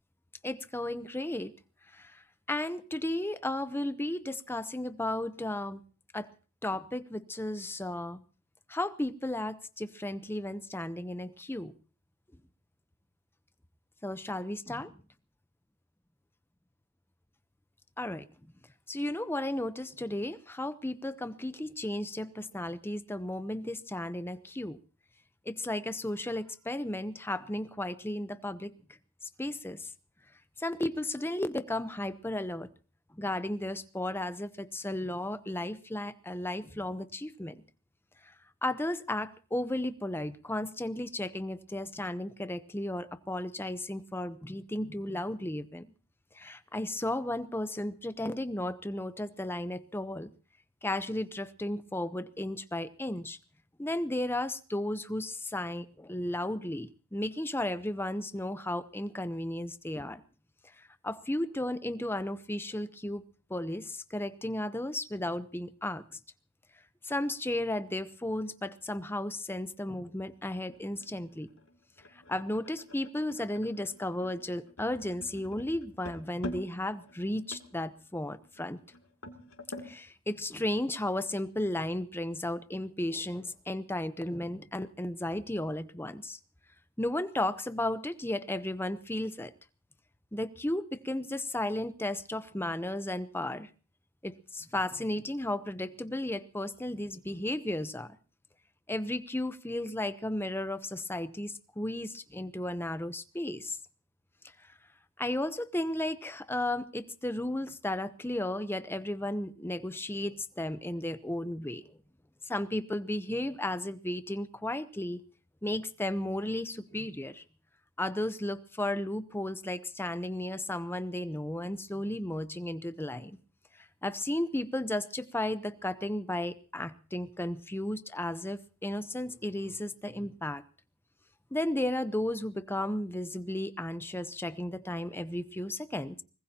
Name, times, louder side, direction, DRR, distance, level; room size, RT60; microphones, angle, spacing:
voice 1, 0.4-1.5 1.9-5.8 6.1-6.3 6.6-8.2 8.7-11.7 14.0-14.9 18.0-18.3 18.9-24.8 25.5-28.7 29.4-29.9 30.6-32.7 33.2-37.6 38.6-45.9 46.3-50.3 50.8-53.4 53.8-60.2 61.0-63.2 63.5-66.0 67.0-71.5 72.1-78.8 79.8-86.4 87.0-89.5 90.3-93.7 94.2-98.1 98.9-103.8 105.2-112.0 112.5-115.2 115.6-117.4 118.0-123.4 123.8-130.6 131.5-136.2, left 1 dB, 10° left, 13 dB, 0.8 m, -34 dB
sound 1, 70.2-79.9, left 1 dB, 70° left, 2.6 m, -47 dB
24.0 x 20.0 x 2.9 m, 0.38 s
head